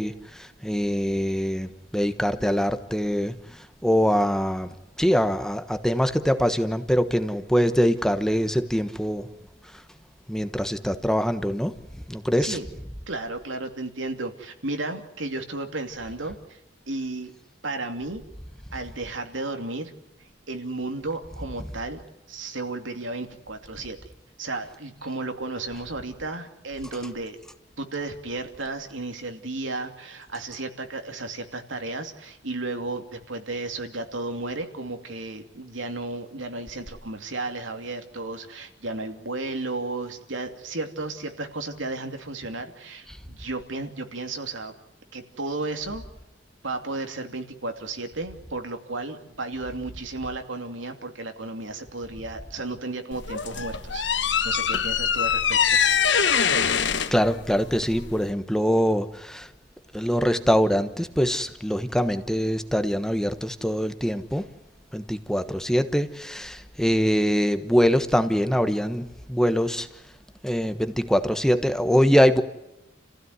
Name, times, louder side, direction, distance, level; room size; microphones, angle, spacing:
voice 1, 0.0-4.7 5.0-9.3 10.3-11.7 12.1-12.6 57.1-59.5 59.9-64.5 64.9-69.9 70.4-72.4, equal, 5° left, 1.2 m, -23 dB
voice 2, 13.1-16.6 16.9-17.3 17.6-18.2 18.7-19.9 20.5-22.0 22.3-24.0 24.4-27.4 27.8-44.7 45.1-46.0 46.6-54.0 54.4-55.8, right 2 dB, 90° right, 2.7 m, -33 dB
sound 1, 53.1-58.3, left 7 dB, 65° left, 1.3 m, -23 dB
30.0 x 15.5 x 9.5 m
head